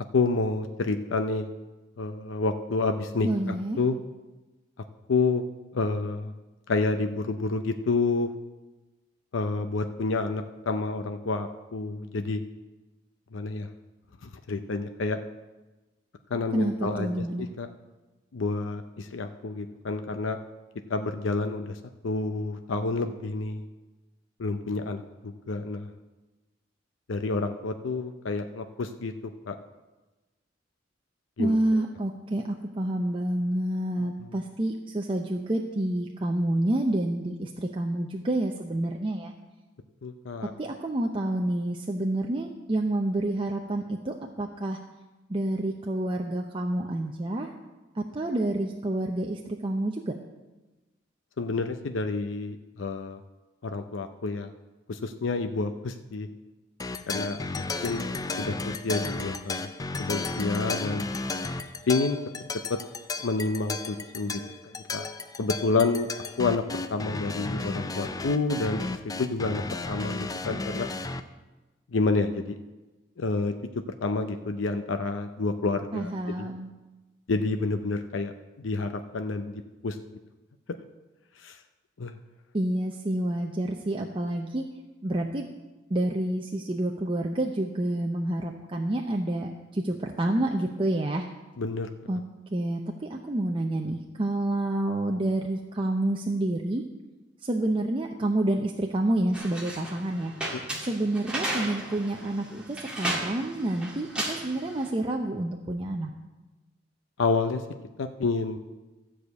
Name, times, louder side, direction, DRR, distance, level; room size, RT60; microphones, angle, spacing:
voice 1, 0.0-1.5 2.0-4.0 5.1-5.4 5.7-6.3 6.7-8.3 9.3-12.4 13.3-13.7 14.2-15.2 16.3-17.7 18.3-20.4 20.9-21.8 22.0-23.6 24.4-25.9 27.1-29.5 31.4-31.8 34.2-34.3 40.0-40.5 51.4-53.2 53.6-54.5 54.9-56.3 57.1-59.7 60.0-61.1 61.9-62.2 62.7-62.8 63.2-64.4 64.9-65.0 65.4-66.1 66.4-70.9 71.9-72.6 73.2-76.5 77.3-78.3 78.6-80.0 81.4-81.6 82.0-82.2 91.6-91.9 100.5-100.8 107.2-107.6 108.0-108.6, left 3 dB, 90° left, 7 dB, 0.6 m, -29 dB
voice 2, 3.2-3.8 16.5-17.5 31.4-39.3 40.6-44.8 45.3-47.5 47.9-50.1 75.9-76.7 82.5-84.7 85.0-85.5 85.9-91.3 92.1-92.2 92.5-96.8 97.4-100.3 100.8-106.1, right 1 dB, 30° right, 1 dB, 0.6 m, -28 dB
sound 1, 56.8-71.2, left 3 dB, 20° left, 0.4 m, -34 dB
sound 2, 99.3-104.9, right 1 dB, 5° right, 2.0 m, -35 dB
13.0 x 5.0 x 8.1 m, 1.2 s
head